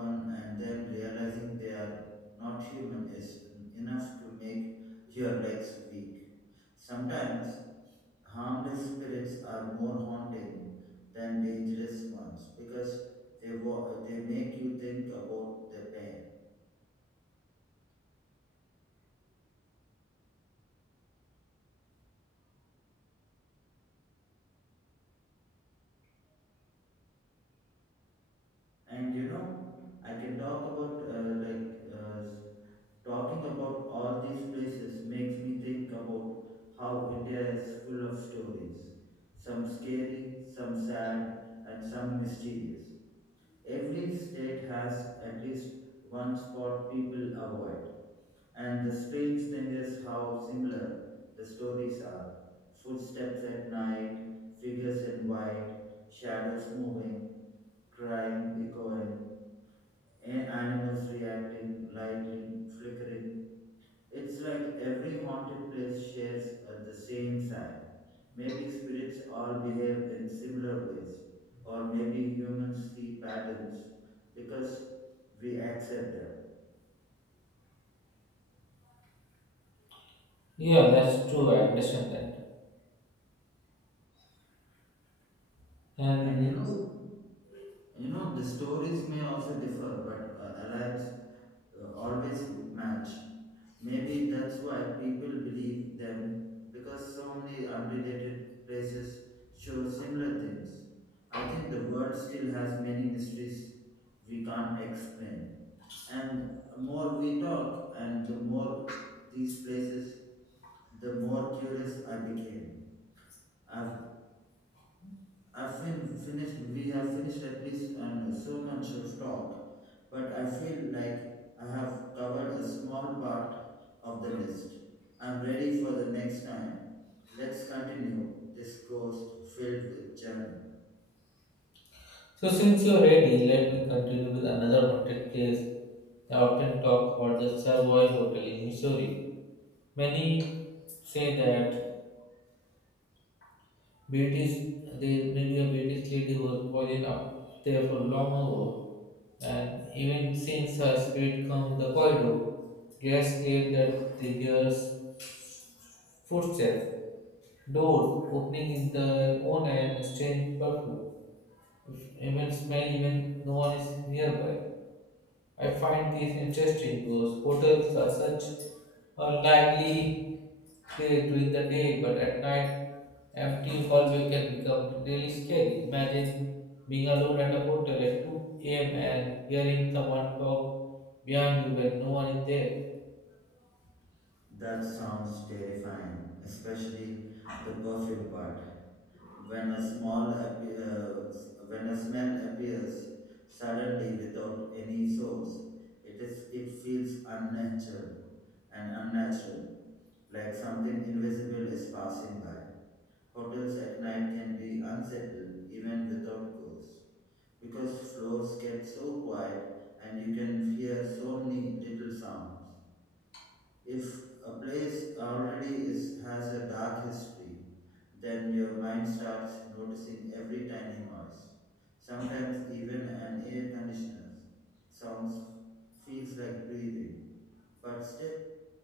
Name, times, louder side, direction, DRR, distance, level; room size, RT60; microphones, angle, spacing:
voice 1, 0.0-6.1 6.8-7.6 8.2-16.2 28.9-32.7 33.0-38.9 39.4-42.9 43.6-47.9 48.5-52.4 52.7-57.4 57.9-59.3 60.2-63.5 64.1-67.9 68.3-73.9 74.3-74.9 75.3-76.4 86.2-87.6 87.9-91.4 91.7-93.5 93.8-96.5 96.7-99.2 99.5-103.7 104.2-105.6 106.1-110.2 110.9-112.8 113.2-113.3 113.7-114.2 115.5-123.7 124.0-124.8 125.2-126.9 127.3-130.7 141.8-141.9 164.1-164.5 184.5-189.0 189.3-195.6 196.0-198.2 198.7-199.7 200.3-202.7 203.3-207.0 207.6-212.7 213.8-217.7 218.1-221.5 222.0-224.4 224.9-225.7 226.0-227.4 227.8-228.3, equal, 20° right, -8 dB, 1.3 m, -37 dB
voice 2, 80.6-82.3 86.0-86.7 87.5-87.6 101.3-101.4 105.9-106.1 115.0-115.1 132.1-135.6 136.3-139.1 140.0-140.5 141.1-141.7 144.1-144.6 144.9-147.2 147.6-148.7 149.4-152.4 153.0-154.8 155.2-155.6 156.3-156.8 157.7-161.0 161.9-164.6 165.6-168.5 169.2-170.1 170.8-172.7 173.3-176.3 176.9-178.3 178.6-180.6 181.2-182.7 187.5-187.6 189.2-189.4 222.2-222.3, left 1 dB, 60° left, -3 dB, 0.8 m, -27 dB
4.8 x 2.0 x 2.8 m, 1.2 s
head